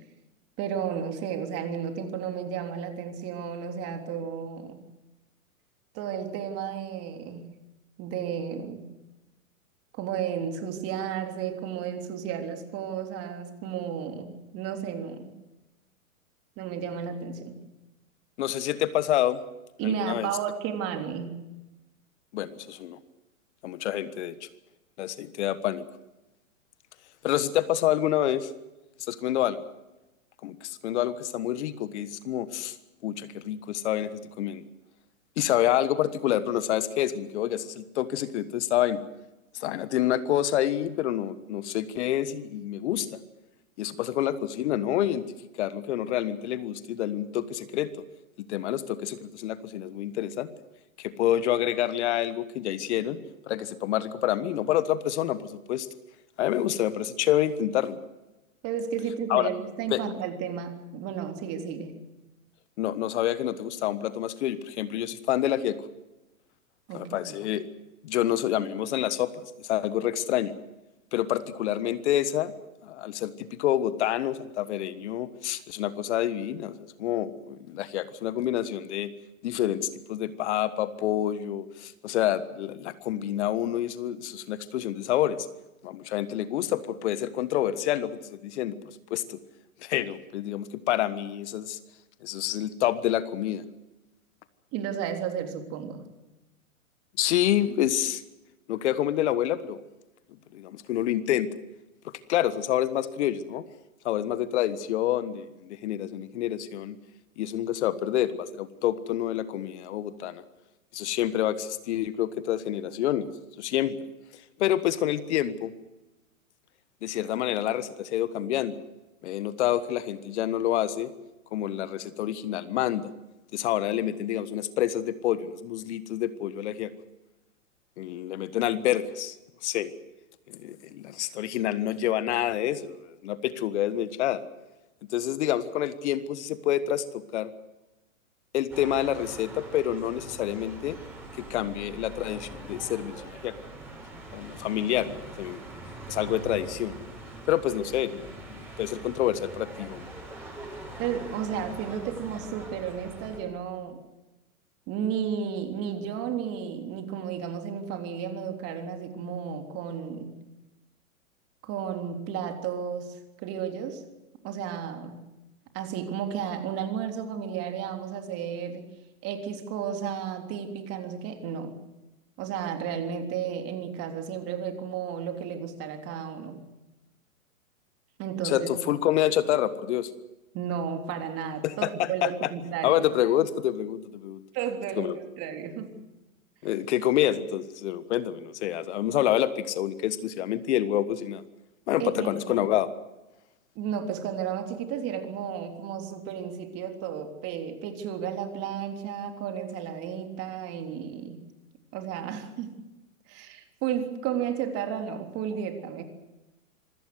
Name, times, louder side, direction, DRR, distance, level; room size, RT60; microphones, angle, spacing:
voice 1, 0.6-4.9 5.9-7.5 8.0-8.9 9.9-15.3 16.6-17.6 19.8-21.4 58.6-61.9 66.9-67.1 94.7-96.1 151.0-154.0 154.9-160.4 161.6-164.0 164.4-165.3 165.7-168.9 169.2-171.8 172.4-176.6 178.2-178.7 180.5-183.1 184.5-186.0 192.0-192.6 193.8-201.4 201.9-202.8 203.3-206.0, right 8 dB, 35° right, 5 dB, 3.4 m, -33 dB
voice 2, 18.4-19.4 19.8-20.3 22.3-23.0 23.6-24.4 25.0-25.9 27.2-28.5 29.1-29.6 30.4-32.7 33.0-34.6 35.4-39.0 39.5-43.2 43.8-45.2 45.6-47.9 48.5-50.5 51.0-53.2 53.5-55.9 56.4-58.0 59.3-59.5 59.9-60.0 62.8-65.8 66.9-67.6 68.0-70.5 71.1-72.5 72.8-76.7 77.0-79.1 79.4-85.4 85.8-88.8 89.1-89.4 89.8-91.8 92.2-93.6 97.2-98.2 98.7-99.8 100.5-101.5 102.3-103.6 104.0-107.0 107.4-110.4 110.9-113.3 113.6-114.0 114.6-115.7 117.0-118.8 119.2-121.1 121.5-123.1 123.5-126.9 128.0-129.4 129.6-129.9 130.5-134.4 135.1-137.0 137.3-137.5 138.5-141.0 141.5-143.5 144.3-145.6 146.1-147.0 147.4-148.2 148.5-150.1 178.4-180.1 181.6-182.5 182.8-184.4 185.0-185.1 186.6-191.4 191.9-192.9, left 12 dB, 55° left, 14 dB, 1.4 m, -27 dB
sound 1, 138.7-153.4, right 2 dB, 5° right, 7.4 m, -43 dB
25.5 x 17.0 x 7.9 m, 1.0 s
hypercardioid pair, 120°, 42 cm